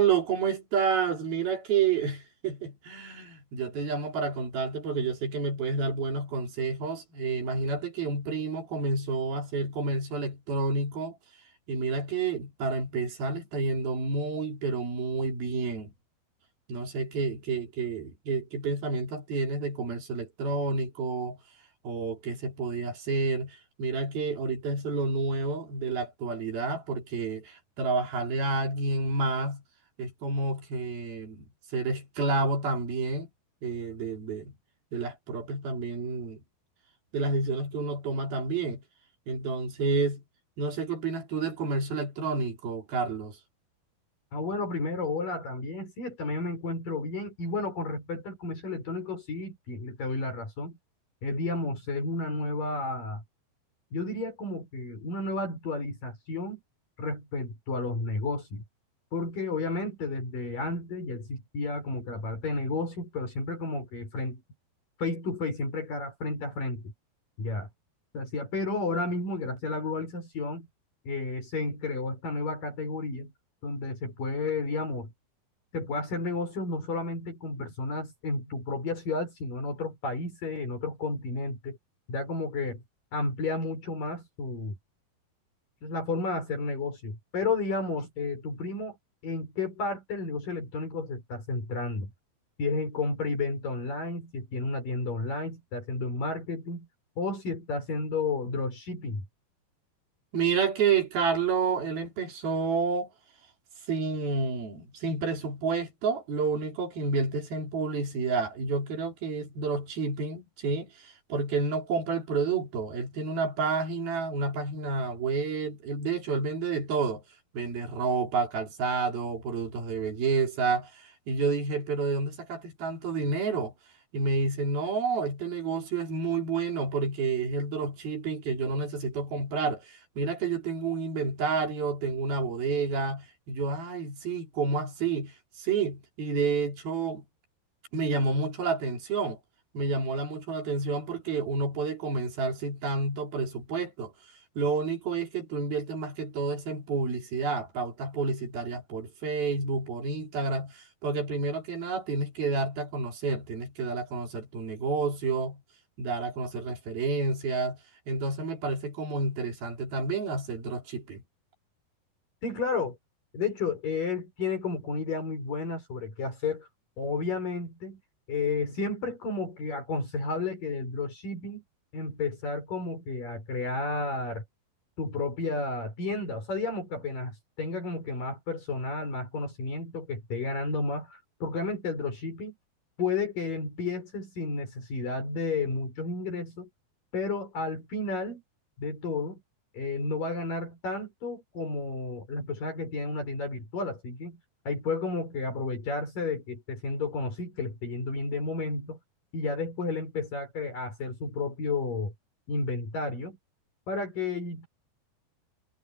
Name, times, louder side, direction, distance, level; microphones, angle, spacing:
voice 1, 0.0-11.2 11.7-15.9 16.7-21.4 21.8-29.6 30.0-31.5 31.7-33.3 33.6-34.5 34.9-36.4 37.1-38.8 39.3-40.2 40.6-43.4 100.3-103.1 103.9-117.2 117.5-123.7 124.1-137.2 137.9-139.4 139.7-144.1 144.6-155.6 156.0-157.8 158.1-161.2, right 4 dB, 65° right, 6.0 m, -29 dB
voice 2, 44.3-50.8 51.2-53.2 53.9-56.6 57.0-58.6 59.1-64.4 65.0-66.9 67.4-67.7 68.1-70.7 71.0-73.3 73.6-75.1 75.7-81.8 82.1-82.8 83.1-84.7 85.8-89.0 89.2-92.1 92.6-96.9 97.2-99.2 162.4-163.0 163.3-166.7 167.0-168.0 168.3-171.6 171.9-174.4 175.0-182.6 183.0-186.7 187.1-188.4 188.8-189.4 189.7-194.4 194.7-199.0 199.3-202.1 202.5-203.4 203.9-204.7, left 3 dB, 55° left, 7.3 m, -32 dB
omnidirectional pair, 4.7 m